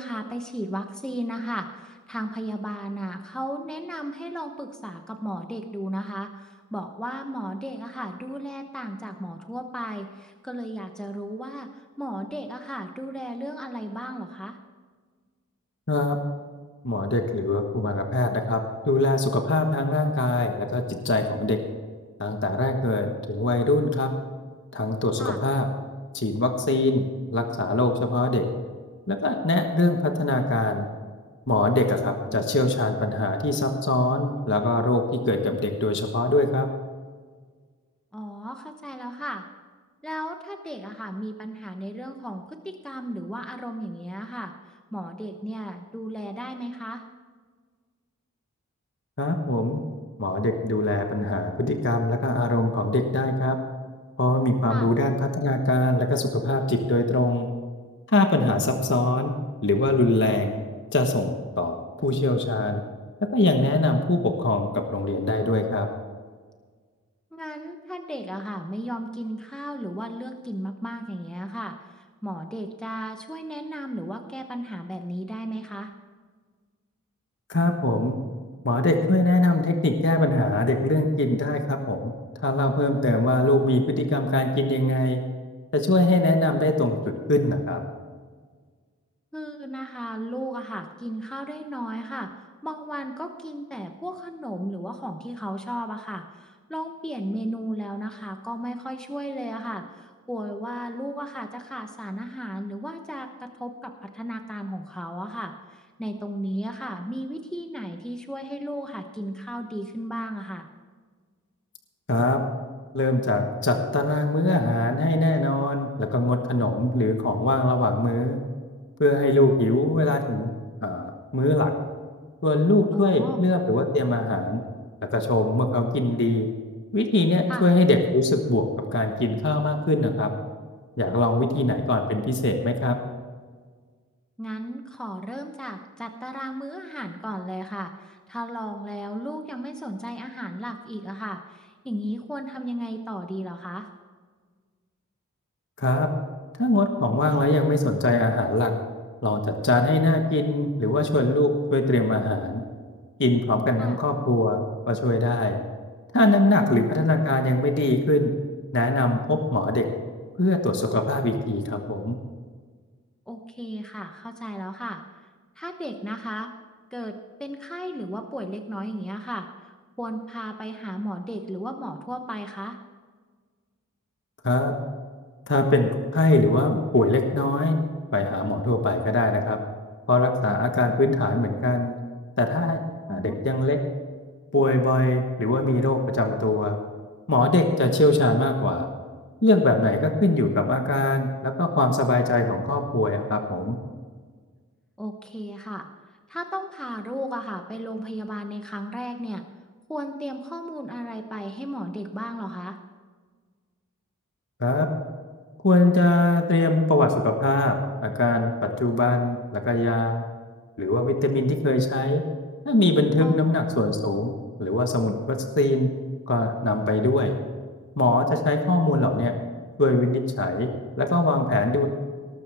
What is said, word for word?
าไปฉีดวัคซีนนะคะทางพยาบาลน่ะเขาแนะนำให้ลองปรึกษากับหมอเด็กดูนะคะบอกว่าหมอเด็กอะค่ะดูแลต่างจากหมอทั่วไปก็เลยอยากจะรู้ว่าหมอเด็กอะค่ะดูแลเรื่องอะไรบ้างเหรอคะครับหมอเด็กหรือว่ากุมารแพทย์นะครับดูแลสุขภาพทางร่างกายและก็จิตใจของเด็กตั้งแต่แรกเกิดถึงวัยรุ่นครับทั้งตรวจสุขค่ะภาพฉีดวัคซีนรักษาโรคเฉพาะเด็กแล้วก็แนะเรื่องพัฒนาการหมอเด็กอะครับจะเชี่ยวชาญปัญหาที่ซับซ้อนแล้วก็โรคที่เกิดกับเด็กโดยเฉพาะด้วยครับ อ๋อเข้าใจแล้วค่ะแล้วถ้าเด็กอะค่ะมีปัญหาในเรื่องของพฤติกรรมหรือว่าอารมณ์อย่างเงี้ยค่ะหมอเด็กเนี่ยดูแลได้ไหมคะครับผมหมอเด็กดูแลปัญหาพฤติกรรมและก็อารมณ์ของเด็กได้ครับเพราะมีความค่ะรู้ด้านพัฒนาการและก็สุขภาพจิตโดยตรงถ้าปัญหาซับซ้อนหรือว่ารุนแรงจะส่งต่อผู้เชี่ยวชาญและก็ยังแนะนำผู้ปกครองกับโรงเรียนได้ด้วยครับ งั้นถ้าเด็กอะค่ะไม่ยอมกินข้าวหรือว่าเลือกกินมากๆอย่างเงี้ยค่ะหมอเด็กจะช่วยแนะนำหรือว่าแก้ปัญหาแบบนี้ได้ไหมคะครับผมหมอเด็กช่วยแนะนำเทคนิคแก้ปัญหาเด็กเรื่องกินได้ครับผมถ้าเราเพิ่มเติมว่าลูกมีพฤติกรรมการกินยังไงจะช่วยให้แนะนำได้ตรงจุดขึ้นนะครับ คือนะคะลูกอะค่ะกินข้าวได้น้อยค่ะบางวันก็กินแต่พวกขนมหรือว่าของที่เขาชอบอะค่ะลองเปลี่ยนเมนูแล้วนะคะก็ไม่ค่อยช่วยเลยอะค่ะกลัวว่าลูกอะค่ะจะขาดสารอาหารหรือว่าจะกระทบกับพัฒนาการของเขาอะค่ะในตรงนี้อะค่ะมีวิธีไหนที่ช่วยให้ลูกค่ะกินข้าวดีขึ้นบ้างอะค่ะครับเริ่มจากจัดตารางมื้ออาหารให้แน่นอนแล้วก็งดขนมหรือของว่างระหว่างมื้อเพื่อให้ลูกหิวเวลาถึงอ่ามื้อหลักส่วนลูกอ๋อช่วยเลือกหรือว่าเตรียมอาหารแล้วก็ชมเมื่อเขากินดีวิธีเนี้ยช่วยค่ะ ให้เด็กรู้สึกบวกกับการกินข้าวมากขึ้นนะครับอยากลองวิธีไหนก่อนเป็นพิเศษไหมครับ งั้นขอเริ่มจากจัดตารางมื้ออาหารก่อนเลยค่ะ ถ้าลองแล้วลูกยังไม่สนใจอาหารหลักอีกอะค่ะ อย่างนี้ควรทำยังไงต่อดีเหรอคะครับถ้างดของว่างแล้วยังไม่สนใจอาหารหลักลองจัดจานให้น่ากินหรือว่าชวนลูกช่วยเตรียมอาหารกินพร้อมกันทั้งครอบครัวก็ช่วยได้ถ้าน้ำหนักหรือพัฒนาการยังไม่ดีขึ้นแนะนำพบหมอเด็กเพื่อตรวจสุขภาพอีกทีครับผม โอเคค่ะเข้าใจแล้วค่ะถ้าเด็กนะคะเกิดเป็นไข้หรือว่าป่วยเล็กน้อยอย่างเงี้ยค่ะควรพาไปหาหมอเด็กหรือว่าหมอทั่วไปคะครับถ้าเป็นไข้หรือว่าป่วยเล็กน้อยไปหาหมอทั่วไปก็ได้นะครับเพราะรักษาอาการพื้นฐานเหมือนกันแต่ถ้าอ่าเด็กยังเล็กป่วยบ่อยหรือว่ามีโรคประจำตัวหมอเด็กจะเชี่ยวชาญมากกว่าเลือกแบบไหนก็ขึ้นอยู่กับอาการแล้วก็ความสบายใจของครอบครัวอะครับผม โอเคค่ะถ้าต้องพาลูกอะค่ะไปโรงพยาบาลในครั้งแรกเนี่ยควรเตรียมข้อมูลอะไรไปให้หมอเด็กบ้างเหรอคะครับควรจะเตรียมประวัติสุขภาพอาการปัจจุบันแล้วก็ยาหรือว่าวิตามินที่เคยใช้ถ้ามีบันทึอ๋อกน้ำหนักส่วนสูงหรือว่าสมุดวัคซีนก็นำไปด้วยหมอจะใช้ข้อมูลเหล่าเนี้ยช่วยวินิจฉัยแล้วก็วางแผนดู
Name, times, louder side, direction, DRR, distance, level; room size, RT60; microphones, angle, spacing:
voice 1, 0.0-14.6 25.2-25.4 32.3-32.4 38.1-39.4 40.0-44.5 44.9-47.0 54.7-54.9 58.4-58.5 67.3-75.9 89.3-92.3 92.6-103.3 103.6-110.7 122.9-123.4 127.5-127.7 134.4-143.9 153.8-154.0 156.5-157.0 163.3-165.0 165.6-166.5 166.9-169.7 170.0-172.8 183.1-183.4 195.0-195.9 196.3-199.4 199.9-202.8 213.2-213.5, equal, 5° left, 4 dB, 0.9 m, -34 dB
voice 2, 16.8-21.6 22.2-24.1 24.7-25.7 26.1-27.0 27.3-28.4 29.1-30.9 31.5-36.7 49.2-49.8 50.2-53.6 54.2-57.5 58.1-59.3 59.6-60.6 60.9-61.8 62.0-62.8 63.3-65.9 77.5-78.2 78.6-82.1 82.4-85.2 85.7-87.8 112.1-112.4 112.9-118.4 119.0-120.5 120.8-121.7 122.4-124.6 125.1-126.5 126.9-130.3 131.0-133.0 145.8-146.1 146.6-148.7 149.2-152.6 153.2-154.6 154.9-155.6 156.1-158.3 158.7-159.9 160.4-162.2 174.4-174.7 175.5-177.8 178.1-179.6 180.1-181.9 182.4-182.8 183.1-183.8 184.5-186.8 187.3-188.9 189.4-193.8 204.6-204.9 205.6-210.2 210.8-212.2 212.6-214.3 214.6-215.9 216.3-217.4 218.0-219.3 219.8-220.7 221.0-221.9, left 2 dB, 55° left, 5 dB, 1.3 m, -22 dB
19.0 x 13.5 x 3.5 m, 1.5 s
head